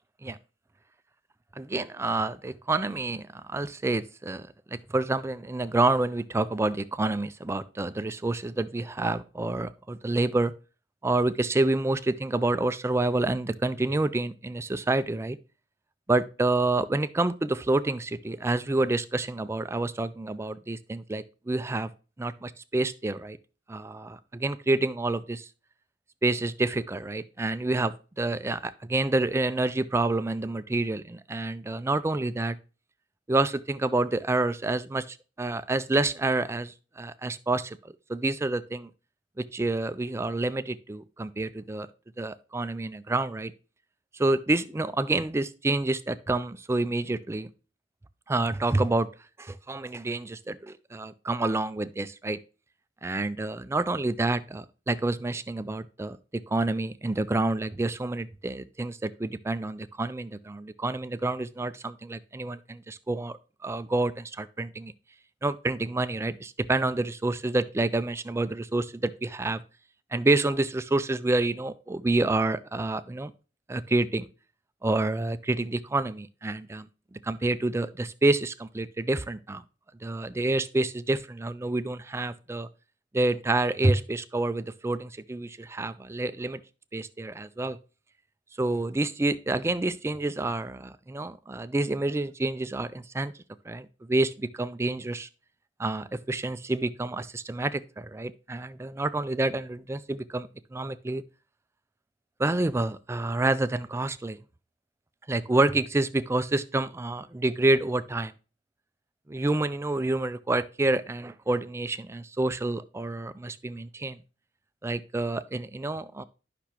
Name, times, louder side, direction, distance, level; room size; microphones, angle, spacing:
voice 1, 1.6-10.5 11.0-15.4 16.1-21.9 22.2-23.4 23.7-25.5 26.2-32.6 33.3-37.8 38.1-38.9 39.4-41.9 42.2-43.5 44.1-47.5 48.3-49.1 49.4-52.4 53.0-56.2 56.5-63.4 63.6-64.9 65.4-69.6 70.1-73.3 73.7-74.3 74.8-76.9 77.1-79.6 80.0-82.7 83.1-86.6 86.9-87.8 88.6-93.3 93.7-95.3 95.8-101.2 102.4-104.4 105.3-108.3 109.3-114.2 114.8-116.2, right 2 dB, 15° right, 0.3 m, -28 dB
10.0 x 5.9 x 2.9 m
head